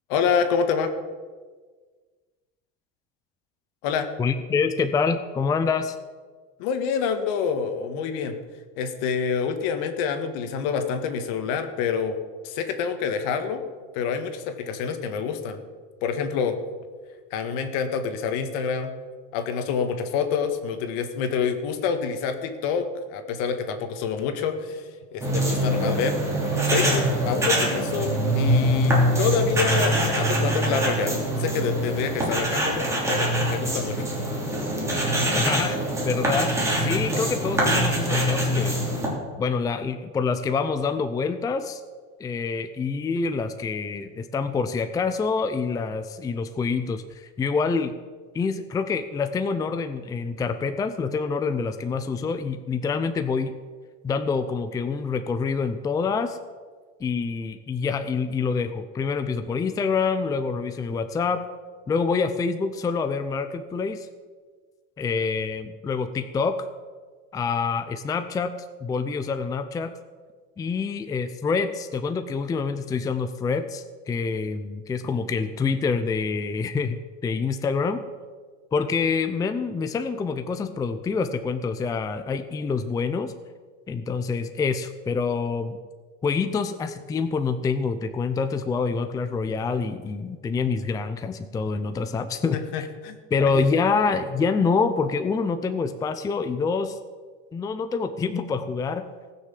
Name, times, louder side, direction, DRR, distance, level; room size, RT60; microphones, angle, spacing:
voice 1, 0.1-0.9 3.8-4.1 6.6-8.4 8.8-12.2 12.4-13.6 13.9-15.6 16.0-16.6 17.3-18.9 19.3-26.2 26.7-34.0 92.7-93.6, left 6 dB, 70° left, 8 dB, 1.8 m, -27 dB
voice 2, 4.2-5.9 35.3-36.5 36.8-38.8 39.4-41.8 42.2-47.9 48.3-53.5 54.0-56.4 57.0-61.4 61.9-64.1 65.0-66.6 67.3-68.5 68.8-69.9 70.6-78.0 78.7-83.3 83.9-85.8 86.2-92.9 93.3-97.0 97.5-99.0, left 5 dB, 10° left, 9 dB, 0.5 m, -26 dB
sound 1, 25.2-39.1, right 1 dB, 10° right, 3.3 m, -24 dB
18.5 x 6.4 x 7.5 m, 1.5 s
cardioid pair, 160°, 30 cm